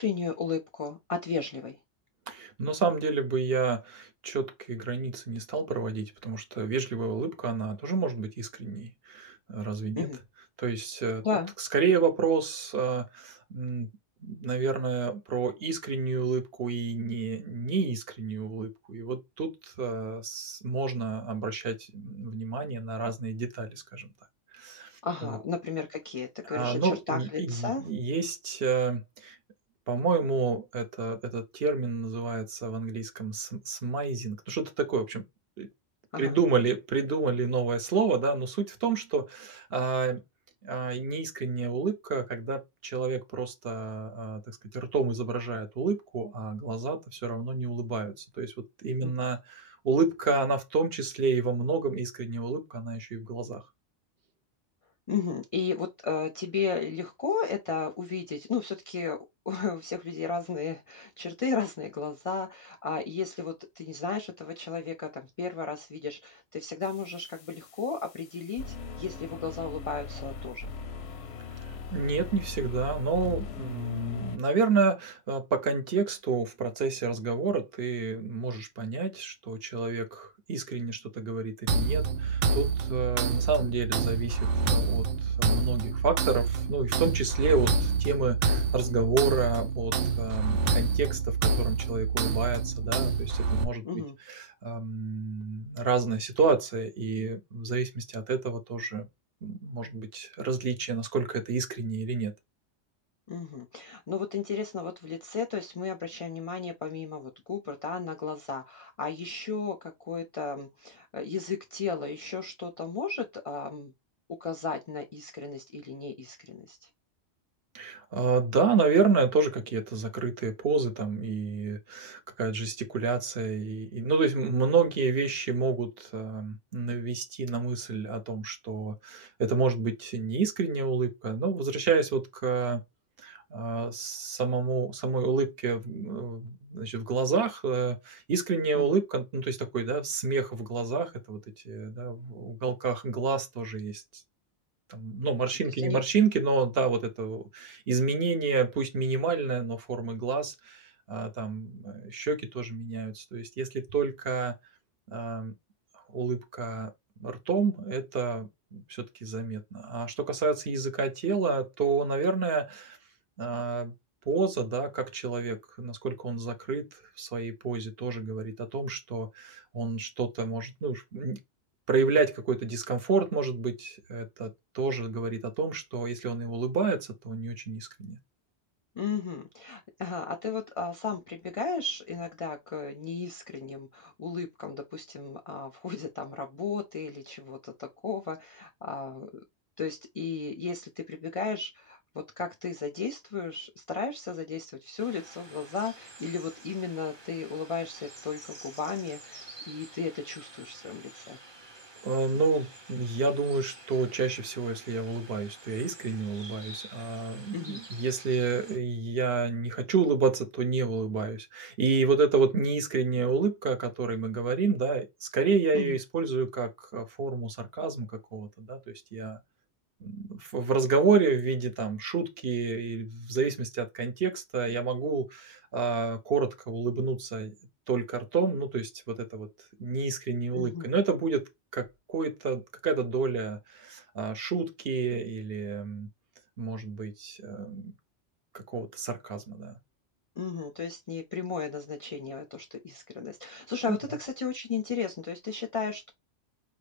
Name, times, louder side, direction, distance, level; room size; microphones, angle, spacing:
voice 1, 0.0-1.8 10.0-10.2 11.2-11.5 25.0-27.8 36.1-36.3 49.0-49.1 55.1-59.2 59.5-70.7 93.8-94.2 103.3-113.9 114.4-116.9 138.7-138.9 145.4-146.0 179.0-189.3 189.8-192.0 192.4-201.4 207.5-207.8 215.7-216.0 230.5-230.9 240.4-246.1, left 5 dB, 60° left, 0.3 m, -34 dB
voice 2, 2.3-10.1 10.6-11.2 11.6-13.9 14.2-24.1 24.5-24.9 25.2-25.4 26.5-29.4 29.9-35.2 35.6-35.7 36.2-40.2 40.6-44.4 44.7-48.5 48.8-53.6 71.9-84.4 84.7-94.0 94.3-99.1 99.4-102.3 117.7-132.8 133.2-141.4 141.6-144.0 144.9-154.5 155.1-155.5 156.1-156.9 157.2-163.0 163.4-163.9 164.3-166.8 167.2-171.4 171.9-178.2 202.0-218.8 219.1-219.4 220.0-227.5 227.9-229.5 229.8-231.4 231.7-236.1 236.6-237.9 238.7-239.8 243.9-244.0, right 4 dB, 60° right, 0.9 m, -29 dB
sound 1, 66.8-74.4, left 4 dB, 85° left, 0.9 m, -39 dB
sound 2, 81.7-93.6, right 4 dB, 85° right, 0.9 m, -27 dB
sound 3, 195.0-208.8, right 2 dB, 25° right, 0.8 m, -49 dB
4.9 x 2.6 x 3.2 m
omnidirectional pair, 1.2 m